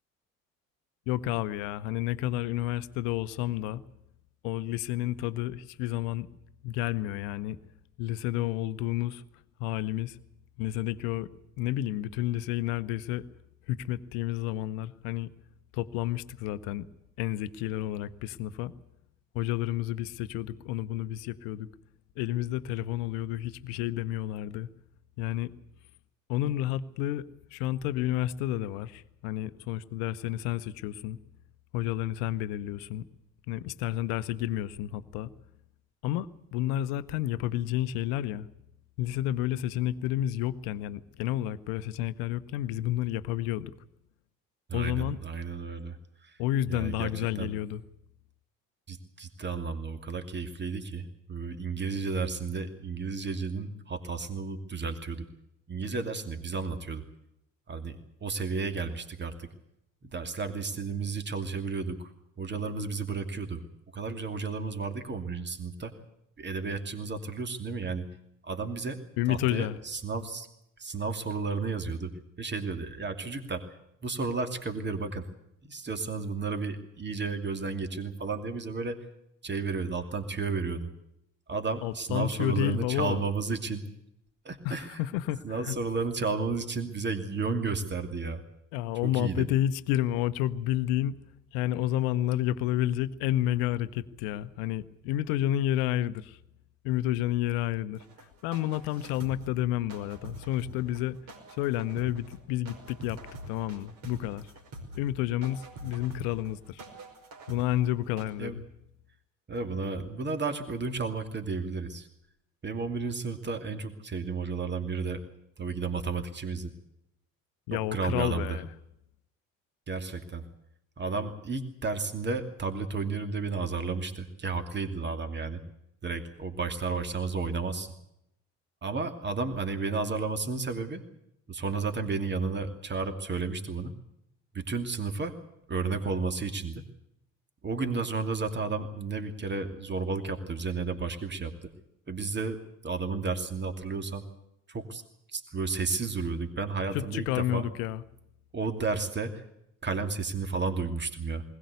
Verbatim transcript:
Yok abi ya, hani ne kadar üniversitede olsam da o lisenin tadı hiçbir zaman gelmiyor yani. Lisede olduğumuz halimiz, lisedeki o, ne bileyim, bütün liseyi neredeyse hükmettiğimiz zamanlar, hani toplanmıştık zaten en zekiler olarak bir sınıfa. Hocalarımızı biz seçiyorduk, onu bunu biz yapıyorduk. Elimizde telefon oluyordu, hiçbir şey demiyorlardı. Yani onun rahatlığı şu an tabii üniversitede de var. Hani sonuçta derslerini sen seçiyorsun. Hocalarını sen belirliyorsun. Ne, istersen derse girmiyorsun hatta. Ama bunlar zaten yapabileceğin şeyler ya. Lisede böyle seçeneklerimiz yokken, yani genel olarak böyle seçenekler yokken biz bunları yapabiliyorduk. O zaman Aynen, aynen öyle. o yüzden Yani daha güzel gerçekten geliyordu. cid- ciddi anlamda o kadar keyifliydi ki. Böyle İngilizce dersinde İngilizce'nin hatasını bulup düzeltiyorduk. İngilizce dersinde bize anlatıyordu. Hani o seviyeye gelmiştik artık. Derslerde istediğimizi çalışabiliyorduk. Hocalarımız bizi bırakıyordu. O kadar güzel hocalarımız vardı ki on birinci sınıfta. Bir edebiyatçımızı hatırlıyorsun değil mi? Yani adam bize Ümit Hoca. tahtaya sınav sınav sorularını yazıyordu. Ve şey diyordu. Ya çocuklar, bu sorular çıkabilir bakın. İstiyorsanız bunları bir iyice gözden geçirin falan diye bize böyle şey veriyordu. Alttan tüyo veriyordu. Adam Alttan sınav tüyo değil sorularını baba. çalmamız için sınav sorularını çalmamız için bize yön gösterdi ya. Ya o Çok iyiydi. muhabbete hiç girme. O çok bildiğin, yani o zamanlar yapılabilecek en mega hareketti ya. Hani Ümit Hoca'nın yeri ayrıdır. Ümit Hoca'nın yeri ayrıdır. Ben buna tam çalmak da demem bu arada. Sonuçta bize söylendi ve biz gittik yaptık, tamam mı? Bu kadar. Ümit Hocamız bizim kralımızdır. Buna anca bu kadar Ya, derim. ya buna, buna daha çok ödünç almak da diyebiliriz. Benim on birinci sınıfta en çok sevdiğim hocalardan biri de tabii ki de matematikçimizdi. Ya Çok o kral bir kral adamdı. be. Gerçekten. Adam ilk dersinde tablet oynuyorum diye beni azarlamıştı. Ki haklıydı da adam yani. Direkt o başlar başlamaz da oynamaz. Ama adam hani beni azarlamasının sebebi, sonra zaten beni yanına çağırıp söylemişti bunu. Bütün sınıfa örnek olması içindi. O günden sonra da zaten adam ne bir kere zorbalık yaptı bize ne de başka bir şey yaptı. Ve biz de adamın dersinde hatırlıyorsan çok böyle sessiz duruyorduk. Ben Çıt hayatımda ilk defa çıkarmıyorduk ya. o derste kalem sesini falan duymuştum ya.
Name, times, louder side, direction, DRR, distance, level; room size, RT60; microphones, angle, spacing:
voice 1, 1.1-3.8 4.4-6.3 6.6-7.6 8.0-9.2 9.6-10.2 10.6-11.3 11.6-13.2 13.7-15.3 15.7-16.9 17.2-18.7 19.3-21.7 22.2-24.7 25.2-25.5 26.3-31.2 31.7-33.0 33.5-35.3 36.0-38.5 39.0-43.7 44.7-45.2 46.4-47.8 69.2-69.8 81.8-83.2 84.6-85.8 88.7-91.2 91.5-96.4 96.8-101.2 101.5-103.2 103.5-104.5 104.9-106.8 107.5-108.6 117.7-118.6 146.9-148.0, left 13 dB, 65° left, 15 dB, 1.0 m, -30 dB
voice 2, 44.7-46.0 46.2-46.4 46.7-47.5 48.9-55.3 55.7-57.0 57.7-59.5 60.0-62.1 62.4-63.6 63.9-65.9 66.4-68.1 68.4-69.0 69.3-70.5 70.8-73.6 74.0-75.2 75.6-79.0 79.4-80.9 81.5-83.8 84.4-85.0 85.4-88.4 89.0-89.4 108.4-108.6 109.5-112.1 112.6-115.2 115.6-116.7 117.7-118.6 119.9-120.4 121.0-125.6 126.0-127.9 128.8-131.0 131.5-133.9 134.5-135.3 135.7-136.8 137.6-141.7 142.1-142.6 142.8-144.2 144.7-145.0 145.3-147.6 148.5-149.4 149.8-151.4, right 4 dB, 25° right, 7 dB, 2.8 m, -32 dB
sound 1, 98.0-108.2, equal, 60° right, 5.5 m, -45 dB
20.5 x 19.0 x 8.2 m, 0.79 s
figure-of-eight pair, 55°, 39 cm